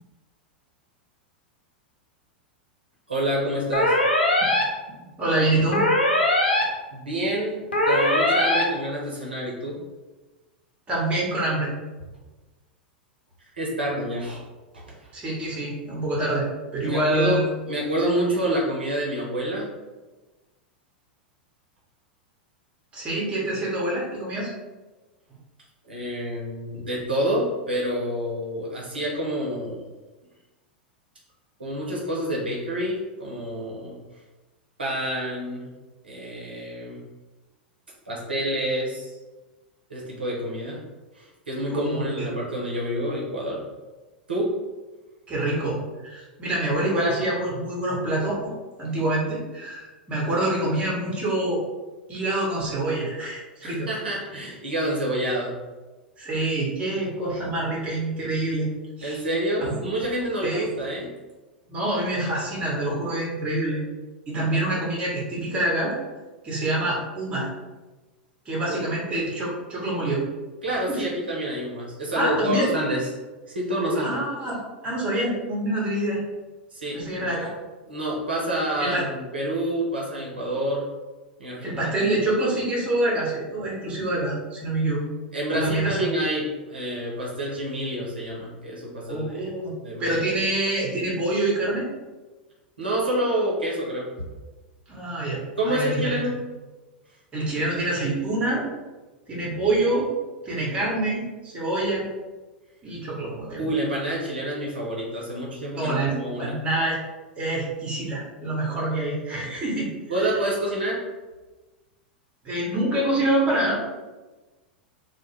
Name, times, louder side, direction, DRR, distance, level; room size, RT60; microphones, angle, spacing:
voice 1, 3.1-4.0 4.4-4.6 4.9-5.1 6.9-7.6 7.8-9.8 13.5-14.4 14.9-15.0 16.8-17.4 17.7-19.7 25.9-29.8 31.6-34.0 34.8-35.7 36.0-37.0 38.1-39.2 39.9-40.8 41.1-43.6 44.3-44.5 53.6-55.5 59.0-61.1 68.7-68.8 70.6-73.1 73.5-74.2 76.7-77.3 77.9-80.9 81.4-82.1 85.3-89.5 89.8-90.2 92.8-94.1 95.6-96.3 103.5-106.6 110.1-111.0, right 1 dB, 75° right, -4 dB, 0.6 m, -28 dB
sound 1, 3.7-4.6 5.7-6.6 7.7-8.6, left 1 dB, 85° left, 0.5 m, -20 dB
voice 2, 5.2-5.8 10.9-11.7 15.1-16.5 16.7-17.4 22.9-24.5 41.7-42.3 45.3-48.5 48.8-51.6 52.1-53.9 56.2-58.7 59.0-59.2 59.6-59.7 60.4-60.7 61.7-63.8 64.3-65.9 66.4-67.5 68.4-70.2 70.9-71.1 72.1-72.7 73.9-74.6 74.8-76.2 76.9-77.5 78.8-79.0 81.6-85.0 85.5-86.0 89.1-89.7 90.0-91.9 94.9-96.2 97.3-98.7 99.3-100.1 100.4-102.1 102.8-103.7 105.7-107.0 107.4-109.9 112.4-113.8, right 1 dB, 20° right, -4 dB, 0.9 m, -26 dB
2.2 x 2.0 x 3.1 m, 1.2 s
figure-of-eight pair, 90°, 5 cm